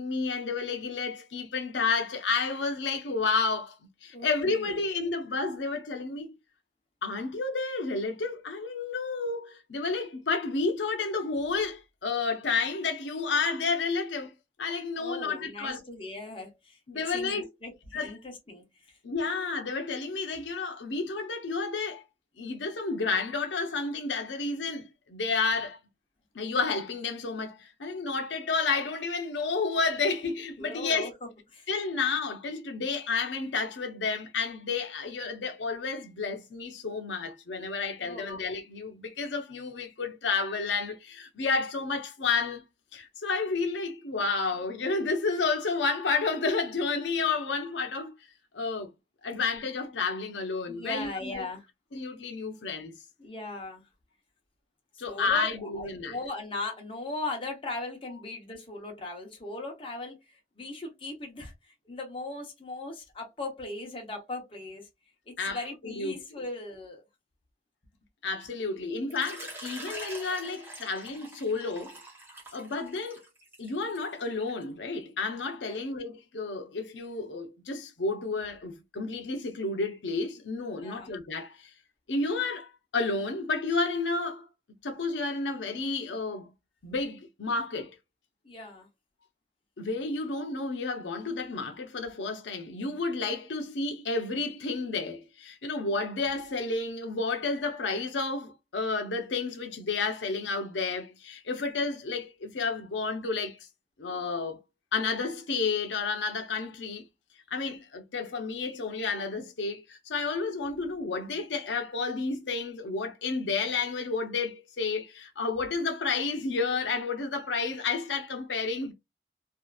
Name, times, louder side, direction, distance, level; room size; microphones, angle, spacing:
voice 1, 0.0-3.7 4.0-6.3 7.0-14.3 14.6-15.9 16.9-17.5 17.9-18.1 19.0-22.0 22.4-25.8 26.3-31.1 31.7-42.6 42.9-48.1 48.5-48.9 49.2-51.4 51.9-53.0 55.0-56.2 65.4-66.1 68.2-72.0 72.5-73.2 73.6-81.7 82.1-84.5 84.8-86.5 86.8-88.0 89.8-103.6 104.0-104.6 104.9-107.0 107.5-118.9, left 4 dB, 90° left, 0.6 m, -31 dB
voice 2, 4.1-4.8 15.0-16.8 17.1-19.0 30.6-31.7 38.0-38.4 50.7-51.7 53.2-53.8 54.9-64.9 65.3-67.0 75.6-75.8 80.8-81.1 88.4-88.9 95.8-96.0, left 2 dB, 30° left, 0.9 m, -39 dB
Water / Liquid, 69.1-74.6, right 1 dB, 10° right, 0.9 m, -44 dB
2.7 x 2.4 x 2.3 m
head